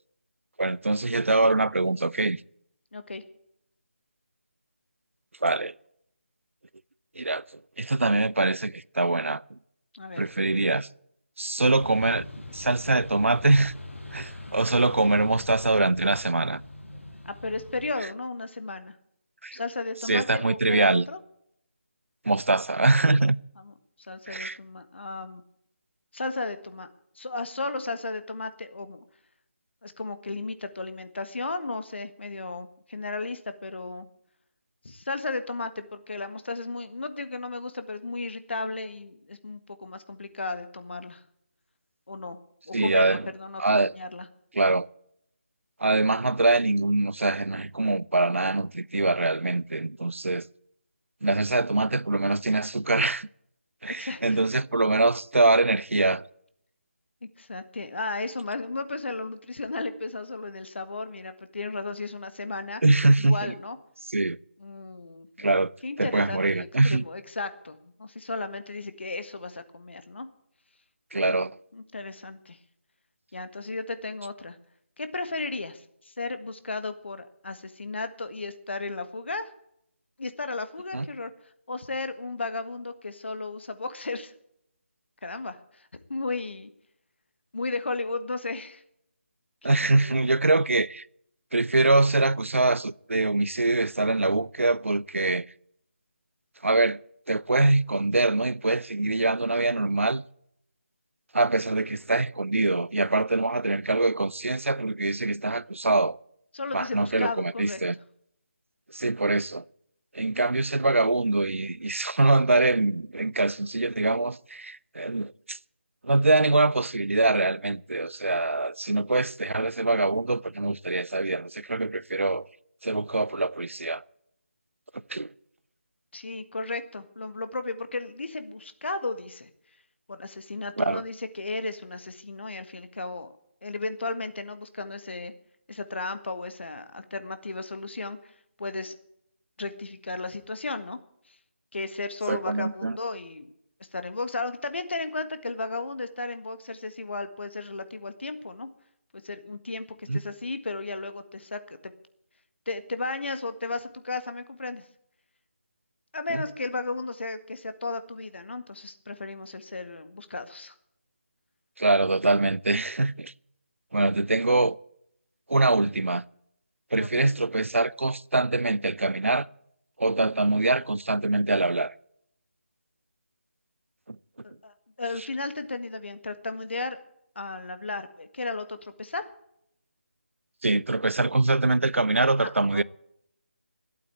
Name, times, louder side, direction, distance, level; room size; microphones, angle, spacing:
voice 1, 0.6-2.4 5.4-5.7 7.2-7.4 7.8-9.6 10.2-10.9 11.4-12.2 12.5-13.7 14.1-16.6 19.4-19.6 20.0-21.1 22.2-23.4 24.3-24.6 42.7-43.2 43.6-43.9 44.5-44.9 45.8-50.5 51.2-53.3 53.8-56.2 62.8-63.5 64.1-64.4 65.4-65.7 66.0-67.0 71.1-71.5 80.9-81.1 89.6-91.0 91.5-95.5 96.6-97.0 97.3-100.2 101.3-106.2 106.7-107.9 108.9-109.6 110.1-115.6 116.0-122.5 122.8-124.0 125.1-125.3 130.8-131.0 142.3-143.0 150.1-150.2 156.3-156.4 161.8-163.3 163.9-164.8 165.5-166.2 166.9-169.5 170.0-171.9 174.1-174.2 180.6-182.8, right 2 dB, 85° right, 0.5 m, -23 dB
voice 2, 2.9-3.2 9.9-10.3 17.2-19.0 19.5-21.2 23.6-25.4 26.1-26.9 27.1-29.0 29.8-34.1 34.8-41.2 42.1-42.4 42.7-44.3 54.0-54.4 57.2-62.8 63.3-63.8 64.6-65.5 65.8-70.3 71.1-72.6 73.3-74.6 75.0-79.5 80.2-81.3 81.7-84.3 85.2-86.7 87.5-88.8 89.7-90.1 106.5-107.8 126.1-129.5 130.1-133.3 133.6-135.3 135.7-138.2 138.6-139.0 139.6-141.0 141.3-141.4 141.7-143.5 143.9-148.7 149.2-151.8 152.7-154.8 156.1-160.7 167.0-167.3 174.4-177.0 177.3-179.3 182.4-182.8, left 3 dB, 60° left, 1.6 m, -34 dB
sound 1, 11.7-17.9, left 2 dB, 85° left, 3.4 m, -41 dB
12.5 x 8.5 x 8.6 m
figure-of-eight pair, 160°, 7 cm